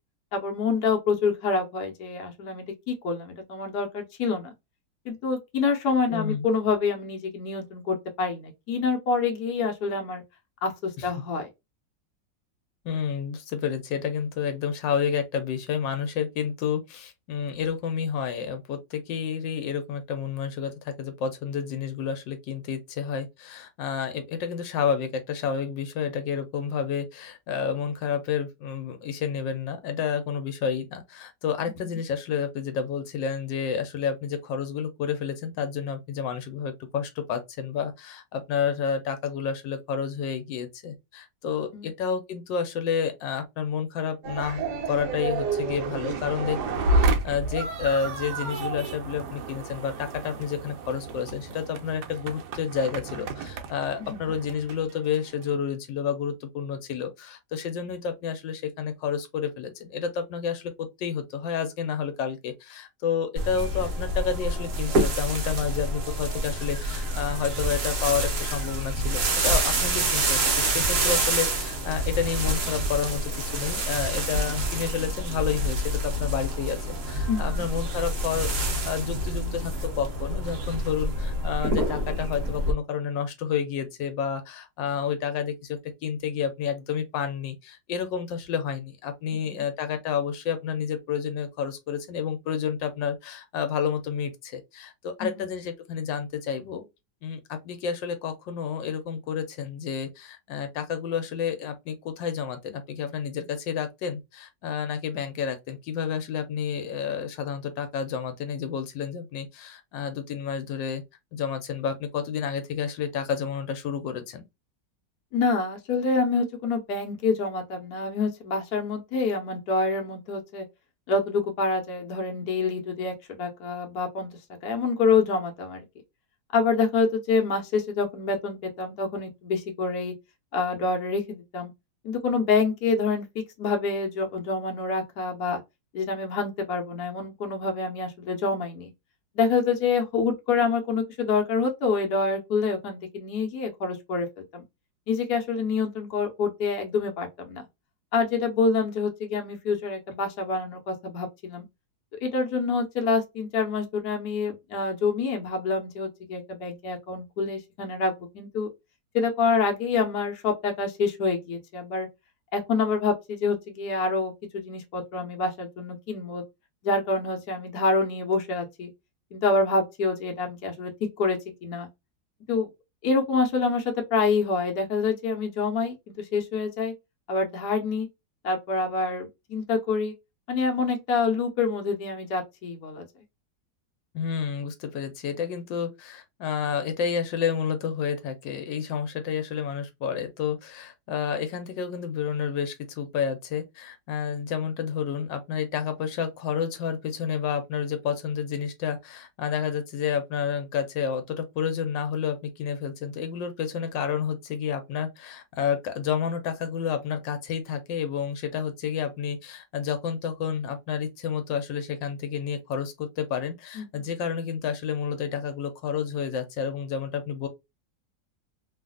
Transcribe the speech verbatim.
তারপর মনটাও প্রচুর খারাপ হয় যে আসলে আমি এটা কি করলাম? এটা তো আমার দরকার ছিল না। কিন্তু কিনার সময় না আমি হুম। কোনোভাবেই আমি নিজেকে নিয়ন্ত্রণ করতে পারি না। কিনার পরে গিয়েই আসলে আমার আফসোসটা হয়। হুম, বুঝতে পেরেছি। এটা কিন্তু একদম স্বাভাবিক একটা বিষয়। মানুষের কিন্তু উম এরকমই হয়। আ প্রত্যেকেরই এরকম একটা মন মানসিকতা থাকে যে পছন্দের জিনিসগুলো আসলে কিনতে ইচ্ছে হয়। আ এ এটা কিন্তু স্বাভাবিক, একটা স্বাভাবিক বিষয়। এটাকে এরকমভাবে আ মন খারাপের উম ইসে নেবেন না। এটা কোনো বিষয়ই না। তো আরেকটা হুম, জিনিস আসলে আপনি যেটা বলছিলেন যে আসলে আপনি যে খরচগুলো করে ফেলেছেন তার জন্য আপনি যে মানসিকভাবে একটু কষ্ট পাচ্ছেন বা আপনার আ টাকাগুলো আসলে খরচ হয়ে গিয়েছে। তো হুম, এটাও কিন্তু আসলে আ আপনার মন খারাপ না করাটাই হচ্ছে গিয়ে ভালো। কারণ দেখুন আ যে আ যে জিনিসগুলো আসলে আপনি কিনেছেন বা টাকাটা আপনি যেখানে খরচ করেছেন সেটা তো আপনার একটা গুরুত্বের জায়গা ছিল। আ হুম, আপনার ওই জিনিসগুলোও তো বেশ জরুরি ছিল বা গুরুত্বপূর্ণ ছিল। তো সেজন্যই তো আপনি আসলে সেখানে খরচ করে ফেলেছেন। এটা তো আপনাকে আসলে করতেই হতো। হয় আজকে না হলে কালকে। তো এটাও তো আপনার টাকা দিয়ে আসলে কিনতে হতো। এমনটা নয় যে আপনি কোথাও থেকে আসলে আ হয়তোবা এটা পাওয়ার একটা সম্ভাবনা ছিল। এটা আপনাকেই কিনতে হতো। তো সেক্ষেত্রে আসলে আ এটা নিয়ে মন খারাপ করার মতো কিছু নেই। আ এটা কিনে ফেলেছেন ভালোই হয়েছে। এটা তো আপনার বাড়িতেই আছে। হুম, আ আপনার মন খারাপ হওয়ার আ যুক্তিযুক্ত থাকতো কখন? যখন ধরুন আ যে টাকাটা হয়তোবা কোনো কারণে নষ্ট হয়ে গিয়েছে বা আ ওই টাকা দিয়ে কিছু একটা কিনতে গিয়ে আপনি একদমই পাননি। এরকম তো আসলে হয়নি। আপনি হুম, অ্যা টাকাটা অবশ্যই আপনার নিজের প্রয়োজনে খরচ করেছেন এবং প্রয়োজনটা আপনার আ ভালোমতো মিটছে। তো হুম, আরেকটা জিনিস একটুখানি জানতে চাইবো। উম আপনি কি আসলে কখনো এরকম করেছেন যে অ্যা টাকাগুলো আসলে আপনি কোথায় জমাতেন? আপনি কি আপনার নিজের কাছেই রাখতেন? আ নাকি ব্যাংকে রাখতেন? কিভাবে আসলে আপনি অ্যা সাধারণত টাকা জমাতেন? এই যে বলছিলেন যে আপনি আ দুই তিন মাস ধরে জমাচ্ছেন বা আপনি কতদিন আগে থেকে আসলে টাকা জমানোটা শুরু করেছেন? না, আসলে আমি হচ্ছে কোনো ব্যাংকে জমাতাম না। আমি হচ্ছে বাসার মধ্যেই আমার ড্রয়ারের মধ্যে হচ্ছে যতটুকু পারা যায় ধরেন ডেইলি যদি ৳একশো বা ৳পঞ্চাশ এমন করেও জমাতাম আরকি। আবার দেখা যেত যে মাস শেষে যখন বেতন পেতাম তখন একটু বেশি করেই আ ড্রয়ারে রেখে দিতাম। কিন্তু কোনো ব্যাংকে ধরেন ফিক্সড ভাবে জ জমানো রাখা বা যেটা আমি ভাঙতে পারব না এমন কোনোভাবে আমি আসলে জমাইনি। দেখা যেত যে হুট করে আমার কোনো কিছু দরকার হতো ওই ড্রয়ার খুলে ওখান থেকে নিয়ে গিয়ে খরচ করে ফেলতাম। নিজেকে আসলে নিয়ন্ত্রণ কর করতে একদমই পারতাম না। আর যেটা বললাম যে হচ্ছে গিয়ে আমি ফিউচারে একটা বাসা বানানোর কথা ভাবছিলাম। তো এটার জন্য হচ্ছে লাস্ট তিন চার মাস ধরে আমি আ জমিয়ে ভাবলাম যে হচ্ছে গিয়ে একটা ব্যাংকে অ্যাকাউন্ট খুলে সেখানে রাখবো। কিন্তু সেটা করার আগেই আমার সব টাকা শেষ হয়ে গিয়েছে। আবার এখন আবার ভাবছি যে হচ্ছে গিয়ে আরো কিছু জিনিসপত্র আমি বাসার জন্য কিনবো। যার কারণে হচ্ছে আমি ধারও নিয়ে বসে আছি। কিন্তু আবার ভাবছিও যে এটা আমি কি আসলে ঠিক করেছি কিনা? কিন্তু এরকম আসলে আমার সাথে প্রায়ই হয়। দেখা যায় যে আমি জমাই কিন্তু শেষ হয়ে যায়। আবার ধার নিই, তারপর আবার চিন্তা করি। মানে এমন একটা লুপের মধ্যে দিয়ে আমি যাচ্ছিই বলা যায়। হুম, বুঝতে পেরেছি। এটা কিন্তু আ এটাই আসলে মূলত হয়ে থাকে। এই সমস্যাটাই আসলে মানুষ পড়ে। তো আ এখান থেকেও কিন্তু বেরোনোর বেশ কিছু উপায় আছে। আ যেমনটা ধরুন আপনার এই টাকা-পয়সা খরচ হওয়ার পেছনে বা আপনার যে পছন্দের জিনিসটা আ দেখা যাচ্ছে যে আপনার কাছে অতটা প্রয়োজন না হলেও আপনি কিনে ফেলছেন। তো এগুলোর পেছনে কারণ হচ্ছে গিয়ে আপনার আ কা জমানো টাকাগুলো আপনার কাছেই থাকে এবং সেটা হচ্ছে গিয়ে আপনি আ যখন তখন আপনার ইচ্ছেমতো আসলে সেখান থেকে নিয়ে খরচ করতে পারেন। হুম, হুম, যে কারণে কিন্তু আসলে মূলত এই টাকাগুলো খরচ হয়ে যাচ্ছে এবং যেমনটা আপনি বল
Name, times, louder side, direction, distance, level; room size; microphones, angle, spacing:
voice 1, 0.3-4.5 5.0-10.2 10.6-11.5 31.8-31.9 41.7-41.9 54.1-54.2 77.3-77.6 89.5-89.6 95.2-95.5 115.3-120.6 121.1-124.3 124.6-125.8 126.5-130.1 130.5-131.7 132.0-135.6 135.9-138.9 139.3-144.3 144.5-144.6 145.1-147.6 148.1-151.6 152.1-158.7 159.1-162.1 162.5-166.4 166.8-168.9 169.3-170.9 171.2-171.9 172.5-172.7 173.0-176.9 177.3-178.1 178.4-180.1 180.5-183.0 213.7-214.1, left 4 dB, 65° left, 1.2 m, -27 dB
voice 2, 6.1-6.4 11.0-11.1 12.8-96.8 97.2-111.0 111.3-114.4 184.1-217.5, left 7 dB, 85° left, 1.4 m, -30 dB
sound 1, 44.2-55.5, right 3 dB, 75° right, 1.1 m, -30 dB
sound 2, 63.4-82.7, right 1 dB, 55° right, 1.1 m, -27 dB
3.1 x 2.4 x 2.3 m
omnidirectional pair, 1.9 m